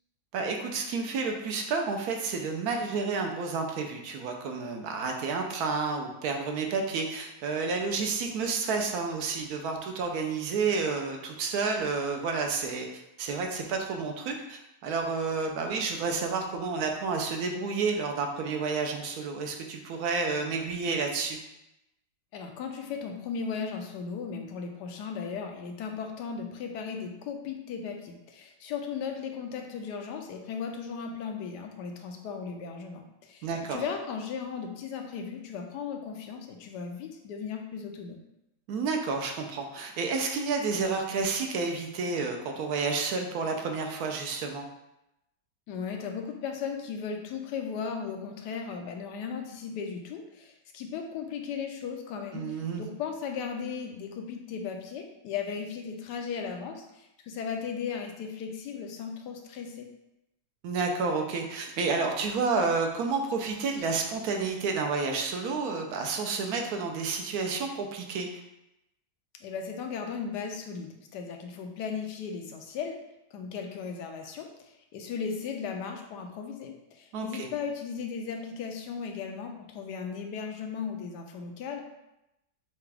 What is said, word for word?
Bah, écoute, ce qui me fait le plus peur, en fait, c'est de mal gérer un gros imprévu, tu vois? Comme, heu, bah, rater un train ou perdre mes papiers. Heu, la logistique me stresse, hein, aussi, devoir tout organiser, heu, toute seule, heu, voilà, c'est c'est vrai que c'est pas trop mon truc. Alors, heu, bah, oui, je voudrais savoir comment on apprend à se débrouiller lors d'un premier voyage en solo. Est-ce que tu pourrais, heu, m'aiguiller là-dessus? Alors, quand tu fais ton premier voyage en solo, mais pour les prochains d'ailleurs, il est important de préparer des copies de tes papiers. Surtout note les contacts d'urgence et prévois toujours un plan B hein, pour les transports ou l'hébergement. Tu D'accord. verras qu'en gérant de petits imprévus, tu vas prendre confiance et tu vas vite devenir plus autonome. D'accord, je comprends. Et est-ce qu'il y a des erreurs classiques à éviter, heu, quand on voyage seul pour la première fois, justement? Ouais, tu as beaucoup de personnes qui veulent tout prévoir ou au contraire euh, bah, ne rien anticiper du tout, ce qui peut compliquer les choses quand même. Donc Mmh. pense à garder des copies de tes papiers et à vérifier tes trajets à l'avance, parce que ça va t'aider à rester flexible sans trop stresser. D'accord, OK. Mais alors, tu vois, heu, comment profiter de la spontanéité d'un voyage solo, heu, bah, sans se mettre dans des situations compliquées? Et ben, c'est en gardant une base solide, c'est-à-dire qu'il faut planifier l'essentiel, comme quelques réservations, et se laisser de la marge pour improviser. N'hésite pas OK. à utiliser des applications également pour trouver un hébergement ou des infos locales.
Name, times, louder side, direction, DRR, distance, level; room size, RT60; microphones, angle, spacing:
voice 1, 0.3-12.9 13.2-21.4 33.4-33.8 38.7-44.7 52.3-52.8 60.6-68.4 77.1-77.5, right 4 dB, 70° right, 3 dB, 1.0 m, -30 dB
voice 2, 22.3-38.2 45.7-59.9 69.4-73.0 73.3-81.8, left 6 dB, 85° left, 4 dB, 1.2 m, -36 dB
5.8 x 2.3 x 3.3 m, 0.89 s
omnidirectional pair, 1.7 m